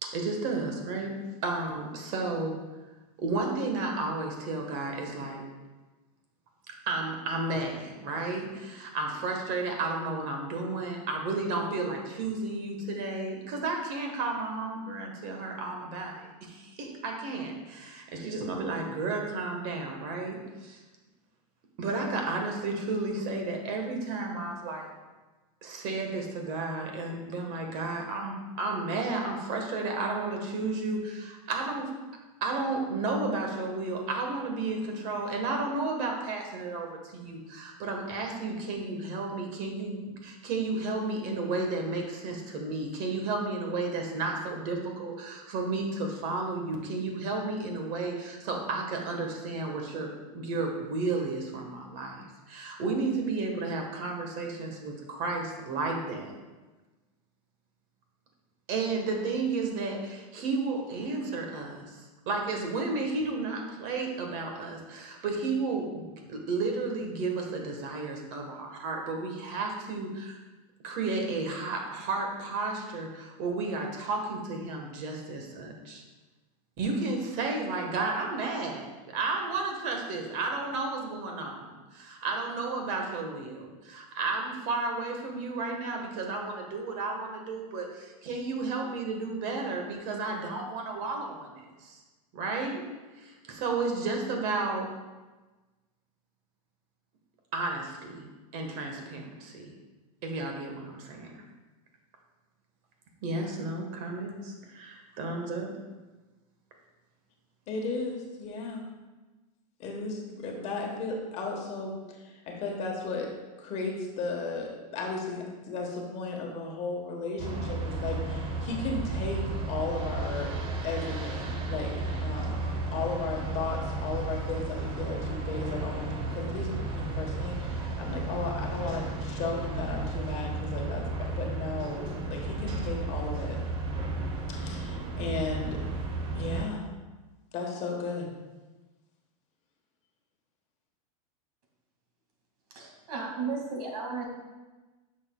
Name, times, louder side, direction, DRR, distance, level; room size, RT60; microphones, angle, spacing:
voice 1, 0.0-1.1 1.4-2.5 3.2-5.4 6.9-20.8 21.8-24.9 25.6-31.9 32.4-56.3 58.7-66.0 66.3-70.4 70.8-76.0 76.8-92.0 92.3-92.8 93.2-94.9 97.5-98.3 98.5-99.7 100.2-101.4 103.2-105.7, right 3 dB, 40° right, 2 dB, 1.4 m, -32 dB
voice 2, 107.7-108.8 109.8-113.3 113.6-119.4 119.7-120.5 120.8-121.9 122.2-122.6 122.9-133.6 134.5-135.8 136.3-136.8 137.5-138.3, left 3 dB, 35° left, 1 dB, 1.3 m, -35 dB
sound 1, 117.4-136.6, right 2 dB, 25° right, 0.9 m, -33 dB
voice 3, 142.7-144.2, right 4 dB, 80° right, 0 dB, 2.2 m, -34 dB
9.8 x 6.4 x 2.3 m, 1.2 s
supercardioid pair, 150°, 19 cm